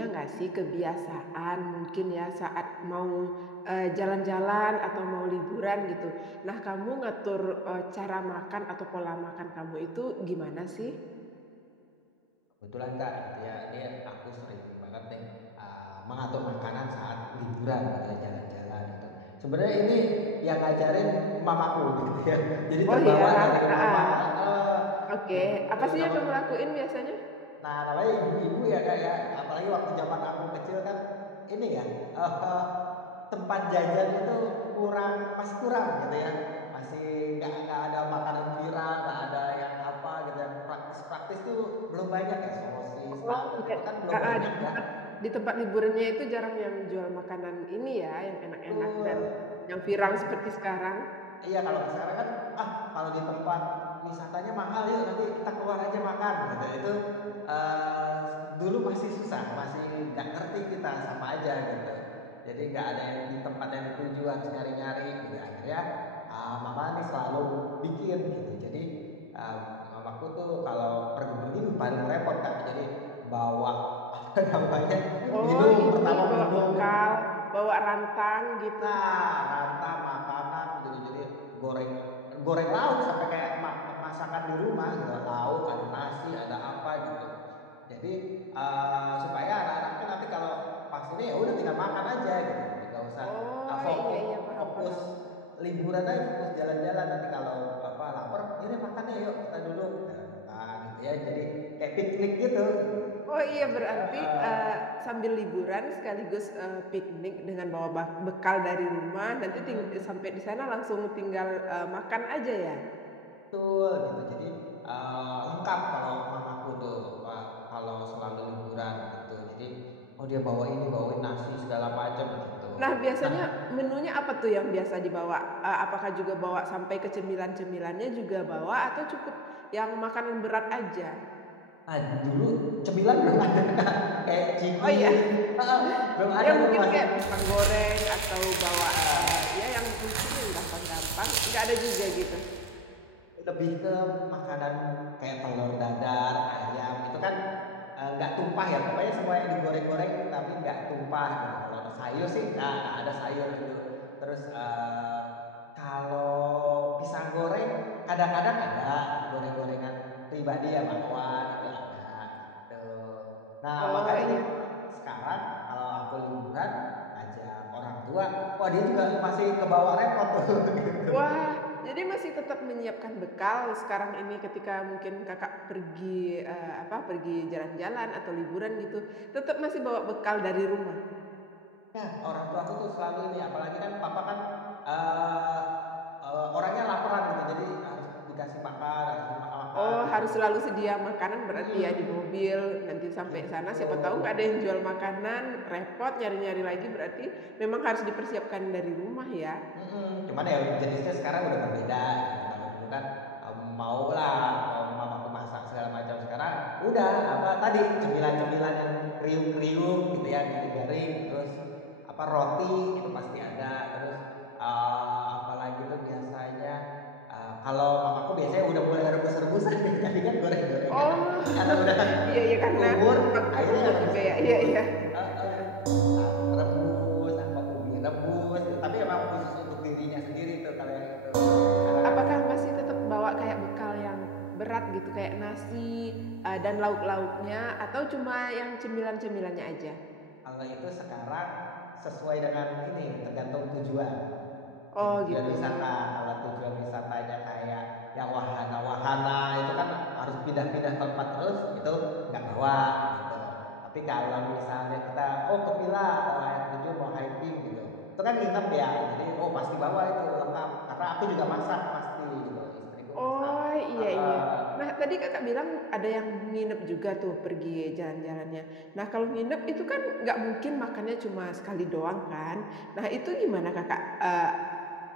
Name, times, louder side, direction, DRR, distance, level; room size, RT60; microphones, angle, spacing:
voice 1, 0.0-3.3 3.7-6.2 6.4-10.9 22.9-24.2 25.1-27.2 43.2-43.8 44.1-44.8 45.2-49.3 49.7-51.1 75.3-77.3 77.5-79.0 93.2-95.1 103.3-112.8 122.8-129.4 129.7-131.2 134.8-135.2 135.8-136.0 136.4-142.4 163.8-164.4 171.1-171.6 171.8-181.0 189.7-197.3 197.6-199.6 220.9-223.0 223.3-224.9 225.4-225.7 232.0-236.2 236.4-240.0 244.9-245.9 263.1-264.4 264.8-274.5, right 1 dB, ahead, 4 dB, 0.5 m, -31 dB
voice 2, 12.7-15.2 15.6-19.1 19.4-20.1 20.4-25.4 25.8-26.2 27.6-31.0 31.5-32.7 33.3-36.4 36.7-43.6 43.9-44.7 48.7-49.3 49.8-50.2 51.4-52.3 52.6-53.6 54.0-57.0 57.3-62.0 62.4-65.9 66.3-68.9 69.3-72.9 73.2-73.8 74.1-76.8 78.8-81.3 81.5-82.0 82.3-87.3 87.9-88.2 88.5-90.6 90.9-93.3 93.7-94.2 94.6-95.1 95.5-101.5 101.8-102.9 103.9-104.5 109.5-109.8 113.5-114.5 114.8-119.7 120.2-122.4 122.6-122.9 123.2-123.3 131.9-132.6 132.8-134.0 134.3-135.3 135.6-137.0 138.8-139.3 143.4-147.4 148.0-153.8 154.2-155.3 155.8-157.8 158.1-162.4 162.7-163.3 163.6-164.7 165.0-166.8 167.1-168.3 168.6-171.1 181.9-184.4 184.9-185.7 186.2-190.1 191.5-192.1 193.3-193.4 193.7-194.2 199.7-203.1 203.4-211.5 212.0-214.1 214.6-216.9 217.3-222.4 222.8-223.2 223.5-224.7 225.1-225.6 226.0-231.4 231.8-232.3 240.4-241.6 242.0-244.3 245.2-247.8 248.1-252.0 252.3-253.5 253.9-257.9 258.2-263.5 264.0-264.7, left 3 dB, 80° left, 2 dB, 1.1 m, -30 dB
sound 1, 137.2-142.7, right 5 dB, 70° right, 0.9 m, -31 dB
sound 2, 221.5-230.0 230.3-230.4 231.3-237.9, right 6 dB, 40° right, 1.2 m, -31 dB
9.4 x 6.3 x 3.5 m, 3.0 s
hypercardioid pair, 110°, 14 cm